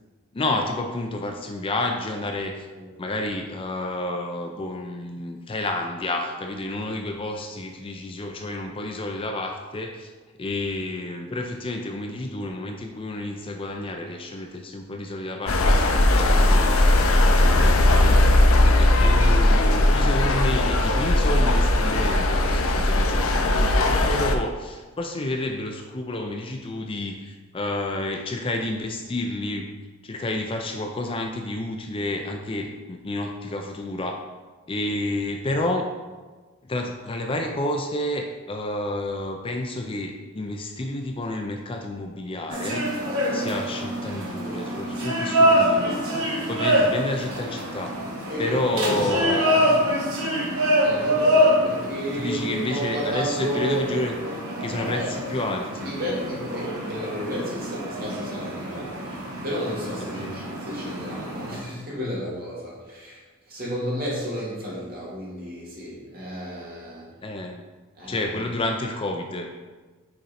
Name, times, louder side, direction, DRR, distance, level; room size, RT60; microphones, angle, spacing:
voice 1, 0.3-2.7 3.0-10.1 10.4-18.5 18.8-29.7 30.0-34.2 34.7-35.9 36.7-42.8 43.3-46.0 46.5-48.0 48.4-49.4 52.1-54.1 54.6-55.9 60.0-60.4 67.2-67.6 68.1-69.5, left 1 dB, 25° left, 3 dB, 0.5 m, -30 dB
sound 1, 15.5-24.4, left 1 dB, 75° left, 0.7 m, -18 dB
sound 2, 42.5-61.6, equal, 80° right, 1.6 m, -25 dB
voice 2, 48.3-49.8 50.4-50.5 50.8-53.8 54.7-55.4 55.8-63.2 63.5-67.1 68.0-68.3, equal, 45° right, -5 dB, 2.1 m, -32 dB
6.5 x 4.5 x 4.2 m, 1.3 s
head